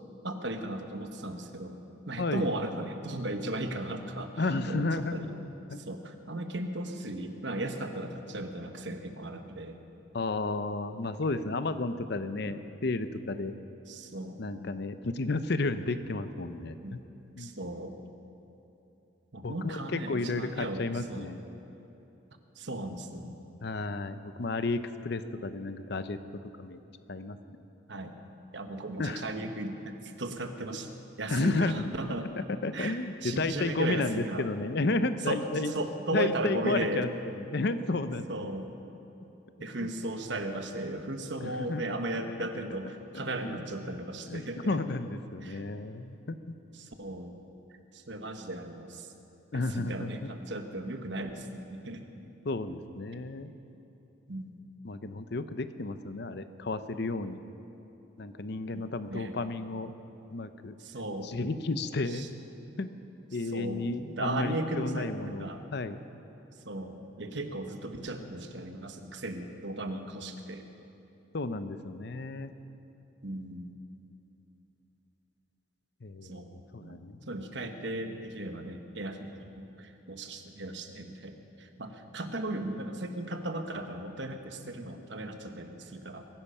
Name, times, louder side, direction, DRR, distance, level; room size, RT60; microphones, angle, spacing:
voice 1, 0.2-1.8 2.0-5.3 5.8-9.8 13.9-14.4 16.8-17.0 17.4-18.0 19.3-21.3 22.6-23.4 27.9-28.2 28.5-30.9 31.2-32.3 32.7-34.5 35.3-37.1 38.3-38.7 39.6-44.8 45.4-45.6 46.8-47.4 47.9-49.1 49.5-52.3 54.3-54.5 58.7-59.3 60.8-61.3 62.1-62.3 63.5-63.9 64.2-65.6 66.6-70.7 73.2-73.7 76.2-76.5 76.8-77.0 77.3-86.3, right 1 dB, 60° right, 6 dB, 1.2 m, -36 dB
voice 2, 2.2-2.5 4.4-5.8 10.1-13.6 14.4-17.0 17.4-17.5 19.4-21.4 23.6-26.2 26.6-26.8 27.1-27.4 29.0-29.3 31.3-31.9 32.5-35.7 36.1-38.3 39.6-39.9 41.4-41.8 43.4-43.6 44.3-46.5 49.5-50.3 52.4-53.5 54.8-57.4 58.2-59.9 60.3-60.7 61.2-62.3 62.8-62.9 63.3-66.0 71.3-72.5 76.0-77.3, left 2 dB, 55° left, 11 dB, 0.7 m, -32 dB
22.5 x 10.0 x 5.6 m, 3.0 s
head